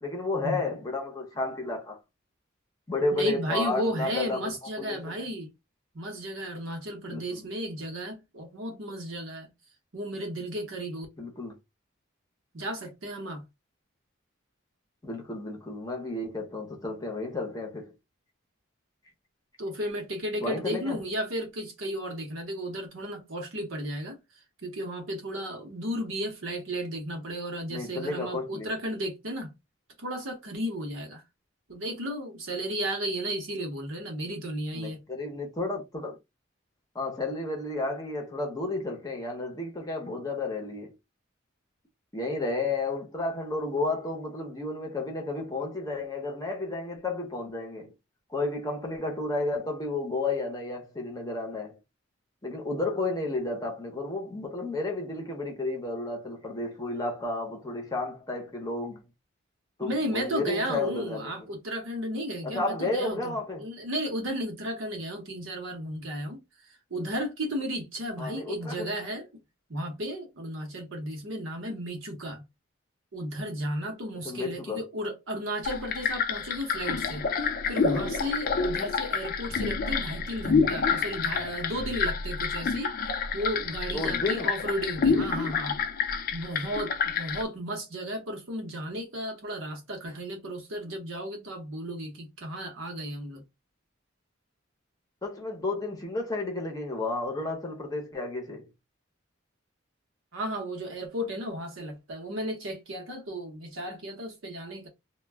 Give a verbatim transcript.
लेकिन वो है बड़ा मतलब शांति इलाका, बड़े बड़े नहीं भाई, पहाड़, वो नागा है लागा मस्त वहां को जगह है देखे भाई। तुमने? मस्त जगह है, अरुणाचल प्रदेश बिल्कुल में एक जगह है, बहुत मस्त जगह है। वो मेरे दिल के करीब है। बिल्कुल जा सकते हैं हम आप। बिल्कुल बिल्कुल, मैं भी यही कहता हूँ, तो चलते हैं, वहीं चलते हैं फिर। तो फिर मैं टिकट वहीं टिकट देख चलेंगे। लूँ या फिर कुछ कहीं और देखना है? देखो उधर थोड़ा ना कॉस्टली पड़ जाएगा, क्योंकि वहां पे थोड़ा दूर भी है, फ्लाइट लाइट देखना पड़ेगा। और नहीं जैसे अगर चलेगा हम कॉस्टली। उत्तराखंड देखते हैं ना, तो थोड़ा सा करीब हो जाएगा। तो देख लो, सैलरी आ गई है ना, इसीलिए बोल रहे हैं ना, मेरी तो नहीं आई नहीं है। करीब नहीं, थोड़ा थोड़ा। हाँ सैलरी वैलरी आ गई है, थोड़ा दूर ही चलते हैं, यहाँ नजदीक तो क्या है, बहुत ज्यादा रह ली है। यहीं रहे हैं उत्तराखंड और गोवा तो मतलब जीवन में कभी ना कभी पहुंच ही जाएंगे, अगर नहीं भी जाएंगे तब भी पहुंच जाएंगे। कोई भी कंपनी का टूर आएगा तब भी वो गोवा ही आना है या श्रीनगर आना है। लेकिन उधर कोई नहीं ले जाता अपने को, और वो मतलब मेरे भी दिल के बड़ी करीब है अरुणाचल प्रदेश, वो इलाका, वो थोड़े शांत टाइप के लोग। तो नहीं, मैं तो मेरी गया इच्छा है उधर हूँ। जाने आप की। उत्तराखंड नहीं गए क्या? अच्छा मैं आप तो गए गया हो हूँ क्या तो। वहां पे? न- नहीं, उधर नहीं, उत्तराखंड गया हूँ, तीन चार बार घूम के आया हूँ। उधर की तो मेरी इच्छा है हाँ भाई। नहीं एक जगह उत्तराखंड। है वहां पे, अरुणाचल प्रदेश में, नाम है मेचुका। उधर जाना तो अच्छा मैं मुश्किल है, चुका। क्योंकि उर- अरुणाचल प्रदेश आप पहुंचोगे फ्लाइट से, फिर वहां से उधर से एयरपोर्ट से लगते हैं ढाई तीन घंटा, सॉरी दो दिन लगते हैं कुछ ऐसी। वो गाड़ी दो जाती दिन है ऑफ रोडिंग की, हाँ हाँ हाँ। बहुत बहुत मस्त जगह है, पर उसमें जाने का थोड़ा रास्ता कठिन है, पर उस तरफ जब जाओगे तो आप बोलोगे कि कहाँ आ गए हम लोग। सच में दो दिन सिंगल साइड के लगेंगे वहां अरुणाचल प्रदेश के आगे से? हाँ हाँ, वो जो एयरपोर्ट है ना, वहां से लगता है। वो मैंने चेक किया था, तो विचार किया था उस पे जाने का।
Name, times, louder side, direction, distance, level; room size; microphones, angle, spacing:
voice 1, 0.0-2.0 2.9-5.1 7.1-7.5 11.2-11.6 15.0-17.9 20.4-21.0 27.7-28.7 34.7-36.2 36.9-40.9 42.1-47.9 48.3-51.8 52.4-59.0 59.8-61.3 62.4-63.6 68.2-68.9 74.2-74.8 83.9-84.5 95.2-98.7, left 2 dB, 20° left, 0.7 m, -32 dB
voice 2, 3.1-5.5 5.9-9.5 9.9-11.1 12.5-13.4 19.6-24.2 24.6-29.5 30.0-31.2 31.7-35.0 59.8-63.3 63.6-66.4 66.9-69.3 69.7-72.4 73.1-82.9 83.3-85.8 86.3-93.4 100.3-104.9, equal, 80° right, 0.9 m, -34 dB
Creepy Hellish Bubbling, 75.6-87.4, left 5 dB, 45° left, 0.3 m, -28 dB
2.2 x 2.1 x 3.3 m
head